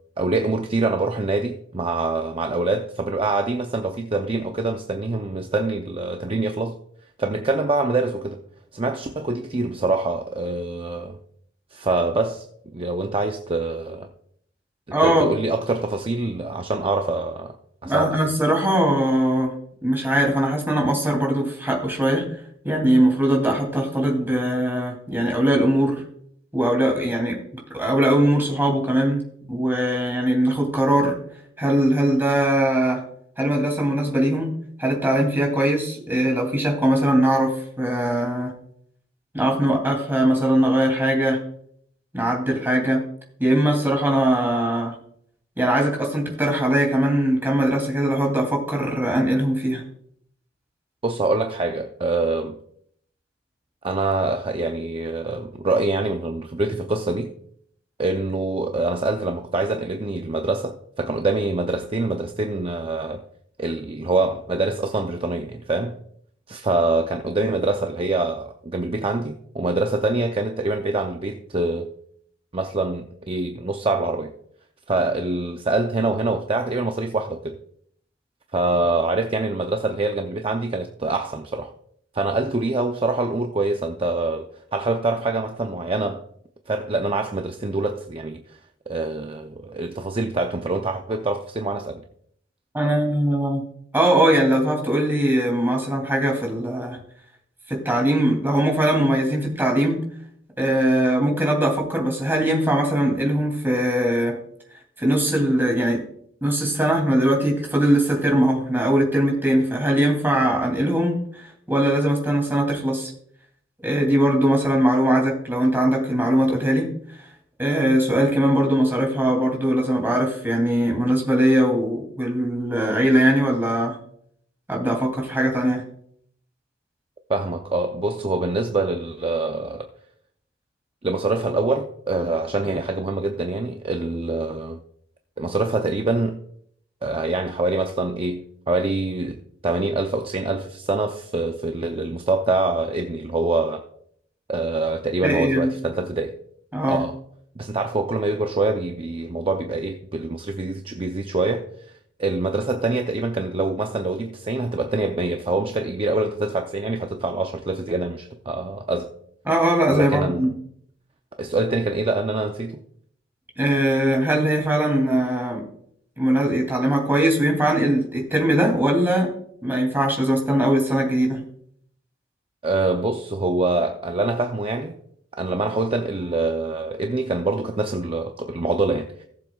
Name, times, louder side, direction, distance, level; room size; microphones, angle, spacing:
voice 1, 0.2-6.8 7.2-8.4 8.7-11.2 11.7-12.4 12.7-14.1 14.9-17.6 17.8-18.2 51.0-52.6 53.8-57.3 58.0-63.2 63.6-65.9 66.5-71.9 72.5-74.3 74.9-77.6 78.5-81.7 82.1-86.2 86.7-88.6 88.9-92.0 127.3-129.9 131.0-134.8 135.4-136.4 137.0-143.8 144.5-146.4 146.9-147.2 147.6-151.6 152.2-159.1 159.9-160.5 161.4-162.8 172.6-175.0 175.4-179.2, right 2 dB, 30° right, 0.6 m, -25 dB
voice 2, 14.9-15.3 17.8-19.5 19.8-22.3 22.6-26.0 26.5-27.4 27.7-29.2 29.5-31.2 31.6-33.0 33.4-34.5 34.8-38.5 39.3-41.4 42.1-43.0 43.4-44.9 45.6-49.8 92.7-93.6 93.9-97.0 97.7-100.0 100.6-104.4 105.0-106.0 106.4-113.1 113.8-116.9 117.6-124.0 124.7-125.8 145.2-145.7 146.7-147.0 159.5-160.5 163.6-165.7 166.2-169.4 169.6-171.4, right 1 dB, 10° right, 2.8 m, -21 dB
17.5 x 7.4 x 2.4 m
head